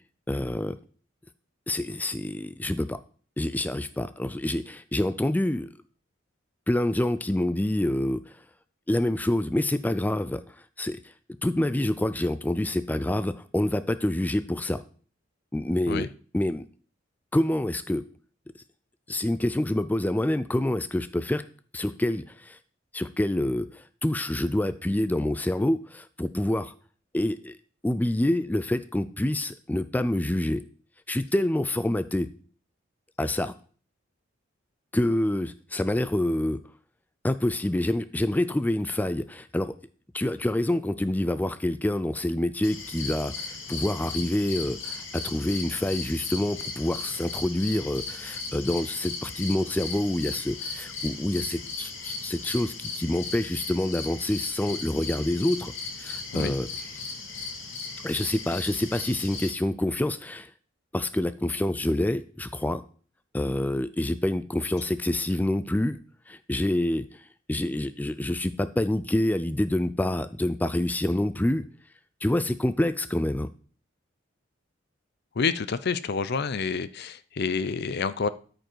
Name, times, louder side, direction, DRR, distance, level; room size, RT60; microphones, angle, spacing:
voice 1, 0.3-0.8 1.7-3.0 3.4-5.8 6.7-8.4 8.9-11.1 11.4-14.8 15.5-16.1 16.3-16.7 17.3-18.0 18.6-18.7 19.1-21.4 21.7-22.6 22.9-26.7 27.1-27.6 27.8-30.6 31.1-32.3 33.2-33.5 34.9-36.6 37.2-39.8 40.1-55.7 56.0-56.7 58.0-60.5 60.9-62.8 63.3-66.0 66.3-71.6 72.2-73.5, left 1 dB, 10° left, 12 dB, 0.4 m, -27 dB
sound 1, 42.6-59.5, left 4 dB, 70° left, 2.0 m, -37 dB
voice 2, 75.4-78.3, left 5 dB, 55° left, 14 dB, 0.6 m, -28 dB
13.0 x 5.3 x 4.5 m, 0.42 s
head